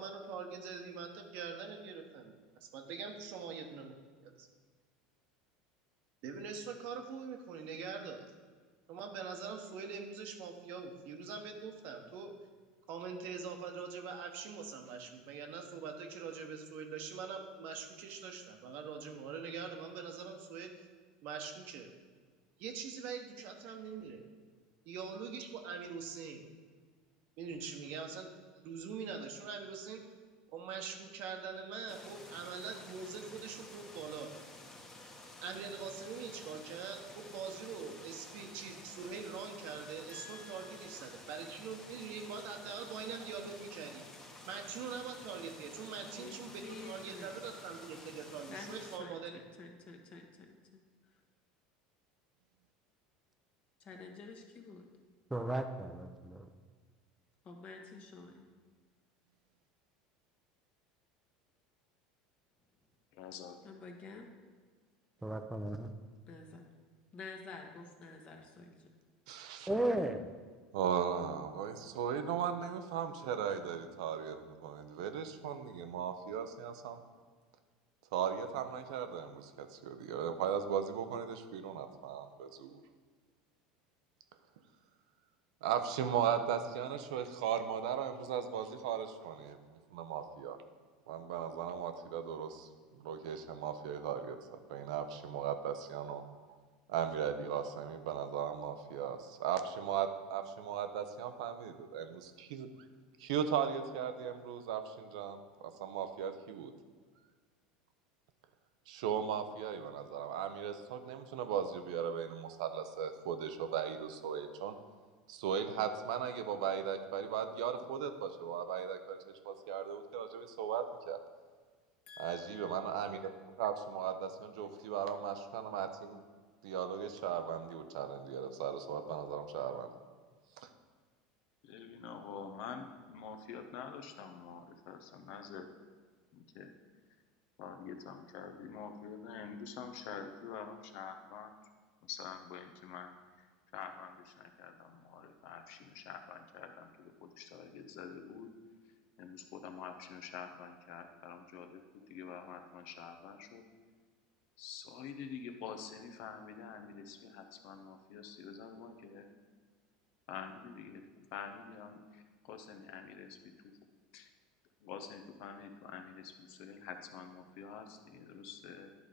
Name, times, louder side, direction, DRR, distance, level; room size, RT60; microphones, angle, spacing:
voice 1, 0.0-2.3 2.7-3.9 4.2-4.5 6.2-8.3 8.9-12.4 12.9-20.8 21.2-21.9 22.6-24.2 24.9-26.4 27.4-28.3 28.6-30.0 30.5-34.3 35.4-44.0 44.4-49.4, right 5 dB, 60° right, 4 dB, 1.1 m, -43 dB
sound 1, 31.9-49.0, left 2 dB, 15° left, 1.2 m, -53 dB
voice 2, 40.1-41.3 46.1-47.4 48.5-50.8 53.8-54.9 57.4-58.4 63.6-64.3 66.3-66.7 67.1-68.9 122.1-122.7, left 4 dB, 40° left, 3 dB, 1.3 m, -50 dB
voice 3, 55.3-56.5 65.2-65.9 69.7-70.3, right 1 dB, 5° right, 6 dB, 0.6 m, -35 dB
voice 4, 63.1-63.6 131.6-135.8 136.3-136.7 137.6-141.6 142.0-143.1 143.4-143.5 143.7-148.5 149.2-151.8 152.1-153.6 154.6-159.4 160.3-161.0 161.3-163.4 163.6-163.7 164.1-164.3 164.8-168.9, left 7 dB, 65° left, 7 dB, 0.8 m, -47 dB
voice 5, 69.3-69.7 70.7-77.0 78.1-82.8 85.6-89.6 89.9-90.6 91.1-92.7 93.0-94.4 94.7-96.2 96.9-102.7 103.2-106.7 108.9-114.8 115.3-121.2 122.2-123.2 123.6-126.2 126.6-129.9 130.6-130.7, right 8 dB, 80° right, 9 dB, 0.7 m, -37 dB
10.5 x 4.0 x 5.0 m, 1.5 s
supercardioid pair, 105°, 4 cm